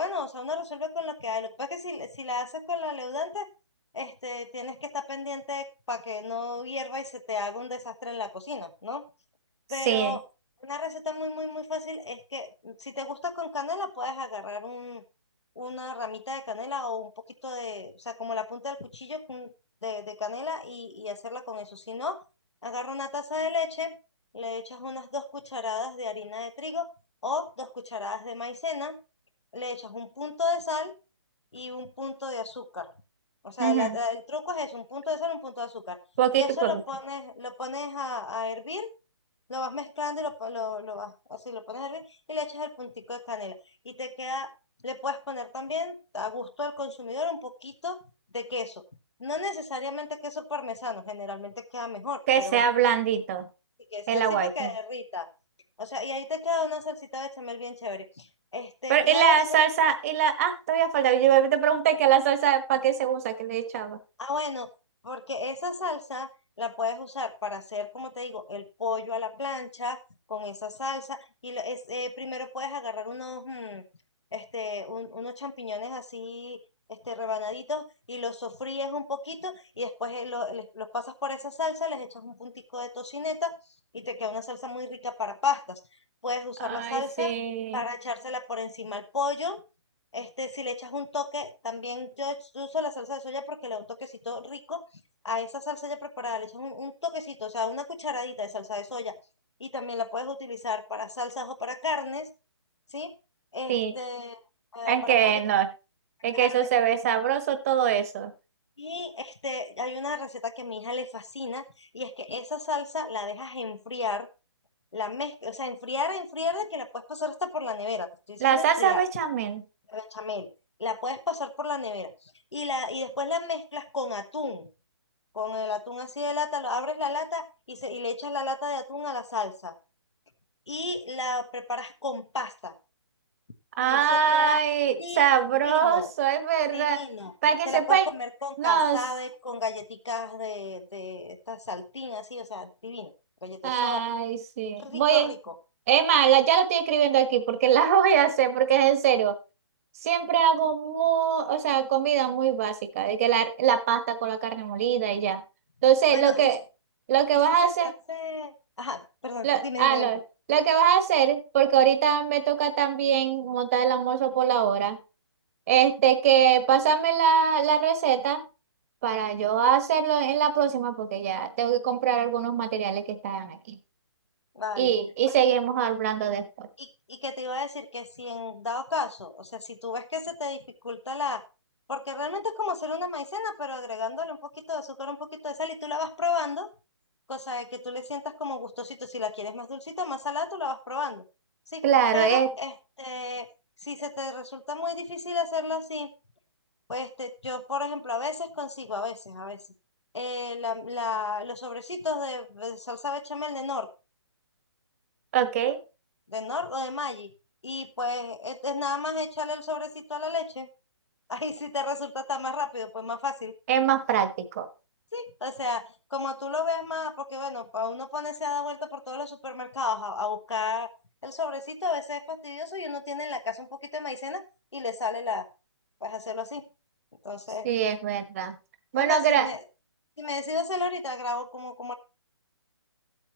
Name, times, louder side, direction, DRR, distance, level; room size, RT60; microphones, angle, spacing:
voice 1, 0.0-3.5 3.9-9.0 9.7-10.2 10.6-15.0 15.6-17.1 17.4-19.5 19.8-22.2 22.6-23.9 24.3-26.9 27.2-29.0 29.5-30.9 31.5-32.9 33.4-36.0 36.3-38.9 39.5-42.0 42.3-43.6 43.8-44.5 44.8-48.0 48.3-48.8 49.2-52.7 53.9-55.3 55.8-58.3 58.5-59.6 64.2-64.7 65.0-66.3 66.6-70.0 70.3-73.8 74.3-76.6 76.9-83.5 83.9-85.8 86.2-87.3 87.7-89.6 90.1-94.8 95.2-99.1 99.6-102.3 102.9-103.1 103.5-104.4 104.7-105.4 106.3-106.7 108.8-114.3 114.9-119.0 119.9-120.5 120.8-122.1 122.5-124.7 125.3-129.7 130.7-132.7 133.8-134.6 135.0-135.3 135.6-136.1 136.7-137.3 137.7-143.1 143.4-144.0 144.8-145.5 156.1-156.5 157.6-160.1 174.5-174.9 175.3-175.4 176.8-181.4 181.9-186.7 187.3-191.2 191.7-191.8 192.1-193.5 193.8-196.1 196.9-199.6 200.1-203.9 206.3-207.3 207.6-210.7 211.3-213.5 215.1-220.9 221.2-224.4 224.7-225.5 226.0-226.6 227.2-227.7 228.9-229.6 230.2-232.0, left 4 dB, 80° left, 7 dB, 1.4 m, -33 dB
voice 2, 9.9-10.2 33.6-34.0 36.2-36.8 52.3-53.5 54.1-54.7 58.9-64.0 86.6-87.8 103.7-103.9 104.9-105.7 106.2-108.3 118.4-119.6 133.8-137.0 137.4-138.0 138.6-139.0 143.6-145.3 145.9-149.4 150.0-155.4 155.8-156.6 157.1-157.9 159.4-160.2 160.5-165.0 165.7-168.4 169.0-173.8 174.8-176.7 191.8-192.5 205.3-205.8 213.7-214.7 227.6-228.6 228.9-229.5, right 9 dB, 30° right, 10 dB, 1.3 m, -23 dB
14.5 x 8.3 x 3.0 m, 0.29 s
figure-of-eight pair, 145°, 14 cm